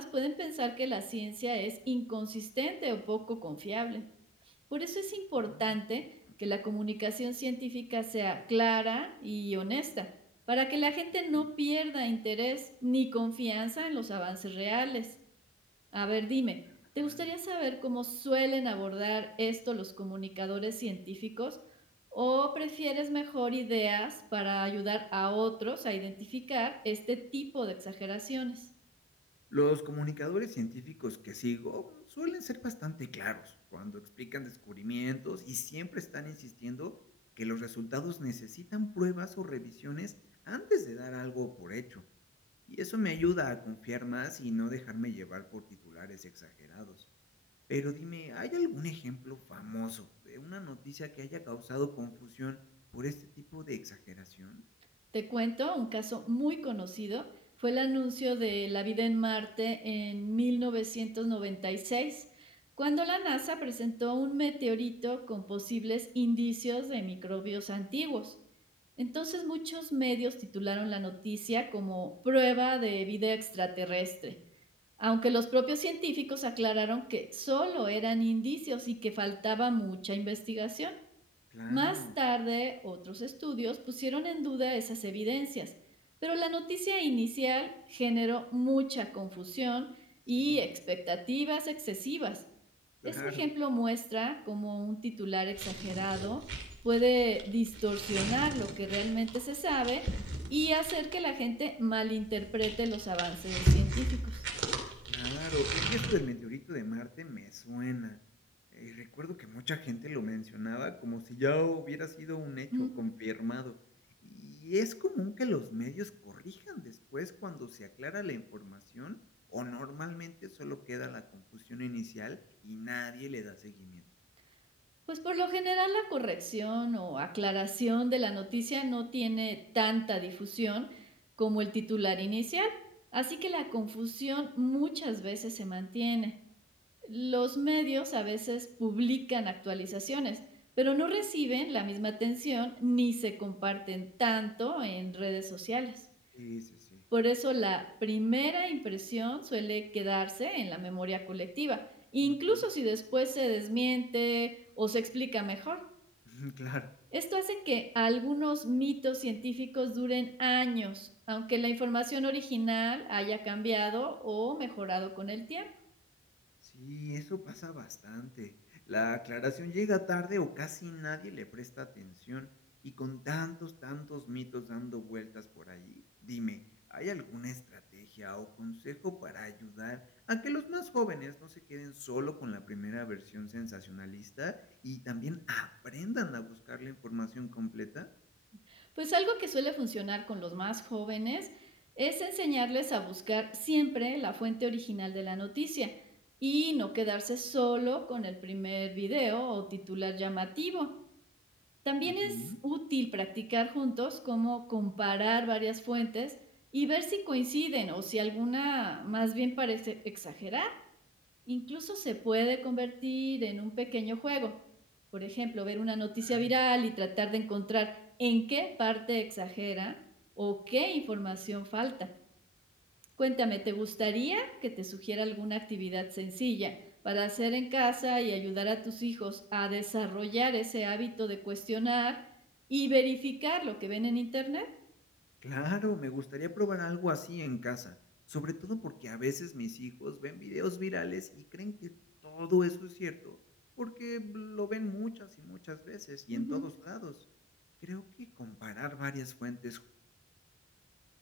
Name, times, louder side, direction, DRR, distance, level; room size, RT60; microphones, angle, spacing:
voice 1, 0.0-4.0 4.7-6.0 6.4-10.1 10.5-15.1 15.9-16.6 17.0-21.6 22.1-28.6 55.1-57.2 57.6-68.3 69.0-74.3 75.0-80.9 81.7-85.7 86.2-89.9 90.3-92.4 93.0-96.4 96.8-100.0 100.5-104.4 112.7-112.9 125.1-131.1 131.4-132.7 133.1-136.3 137.0-140.4 140.8-146.0 147.1-151.8 152.1-154.5 154.8-155.8 157.1-165.7 188.7-191.7 192.0-195.9 196.4-200.9 201.8-202.4 202.6-206.3 206.7-210.7 211.5-214.5 215.1-217.9 218.2-220.0 220.4-222.1 223.2-226.7 227.0-232.2 232.7-234.7 246.3-246.6, right 2 dB, 30° right, 8 dB, 1.3 m, -32 dB
voice 2, 29.5-36.9 37.4-40.1 40.5-42.0 42.7-46.9 47.7-52.6 52.9-53.2 53.5-54.6 81.5-82.1 90.4-90.6 93.0-93.4 105.1-108.2 108.7-113.7 114.2-119.2 119.5-122.4 122.6-124.0 146.3-147.0 152.2-152.6 156.3-156.9 166.7-168.5 168.9-172.5 172.8-175.9 176.2-176.6 176.9-180.0 180.3-184.5 184.8-188.1 202.0-202.6 216.2-216.5 235.4-237.9 238.3-241.9 242.2-243.4 243.8-247.1 247.8-249.9, left 2 dB, 65° left, 11 dB, 0.8 m, -37 dB
sound 1, 95.5-101.3 102.2-106.1, right 1 dB, 85° right, 3.4 m, -35 dB
23.0 x 14.5 x 4.1 m, 0.72 s
head